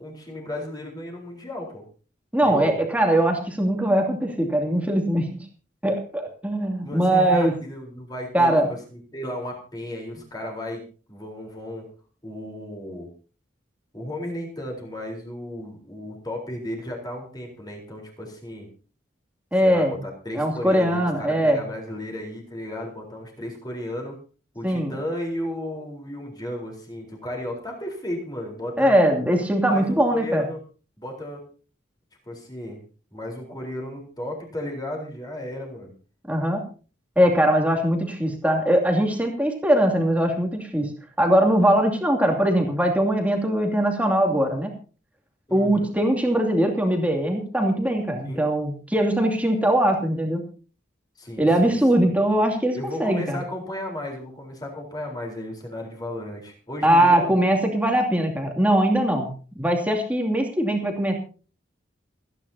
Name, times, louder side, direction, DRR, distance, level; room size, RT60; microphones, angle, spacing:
voice 1, 0.0-1.8 2.4-2.8 6.8-10.8 11.1-11.8 12.2-13.1 13.9-18.7 19.6-24.2 24.5-28.9 29.7-30.6 31.0-31.4 32.3-32.8 33.1-35.9 45.5-45.9 48.2-48.4 51.2-51.8 52.7-57.3, left 1 dB, 20° left, 0 dB, 4.1 m, -34 dB
voice 2, 2.3-5.3 5.8-7.5 8.3-8.7 19.5-20.0 20.3-21.6 24.6-24.9 28.8-30.4 36.3-36.6 37.2-40.9 41.2-44.7 45.5-50.4 51.4-53.4 56.8-59.3 59.6-61.1, right 1 dB, 10° right, 2 dB, 2.6 m, -21 dB
28.5 x 10.0 x 2.8 m, 0.38 s
head